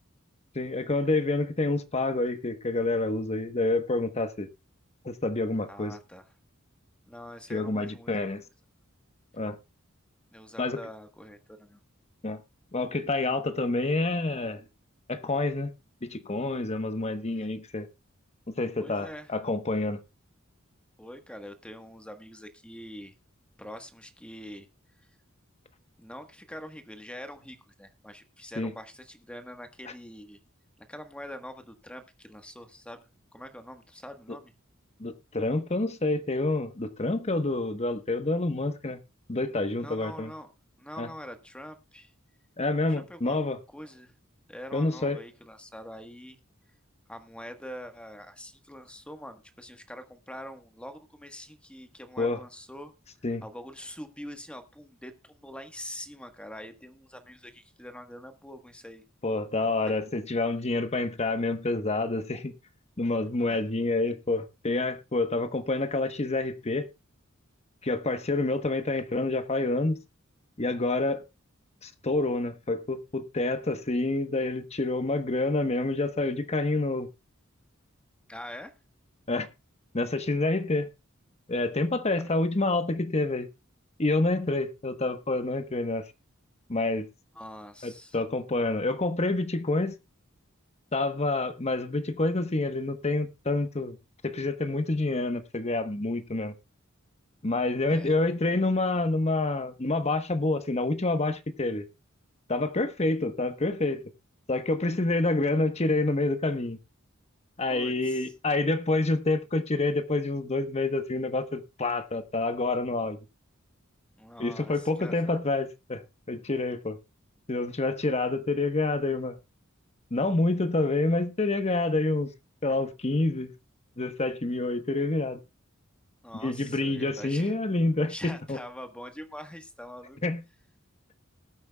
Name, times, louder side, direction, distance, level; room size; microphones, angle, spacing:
voice 1, 0.5-4.5 5.0-5.9 7.5-8.4 9.3-9.6 10.6-10.8 12.2-12.4 12.7-14.6 15.1-15.7 16.0-17.9 18.5-20.0 28.6-28.7 35.0-39.0 39.3-40.3 41.0-41.1 42.6-43.6 44.7-45.2 52.2-52.4 53.2-53.4 59.2-62.5 63.0-66.9 67.8-70.0 70.6-71.2 71.8-77.1 79.3-79.5 79.9-80.9 81.5-83.5 84.0-86.0 86.7-87.1 87.8-89.9 90.9-94.0 94.2-96.5 97.4-101.9 102.5-104.0 104.5-106.8 107.6-113.2 114.4-116.0 116.3-117.0 117.5-119.4 120.1-122.3 122.6-123.5 124.0-125.4 126.4-128.6 130.2-130.4, left 2 dB, 30° left, 1.1 m, -28 dB
voice 2, 5.7-6.2 7.1-8.1 10.3-11.8 17.4-17.5 18.8-19.3 21.0-23.2 23.6-24.7 26.0-30.4 30.8-34.5 39.8-42.1 42.9-43.4 43.7-44.1 44.5-46.4 47.1-52.9 53.4-59.0 63.4-63.6 78.3-78.7 87.3-88.2 97.8-98.2 107.7-108.3 114.2-115.4 126.2-127.5 128.1-130.2, equal, 5° left, 1.3 m, -44 dB
19.5 x 8.6 x 2.3 m
head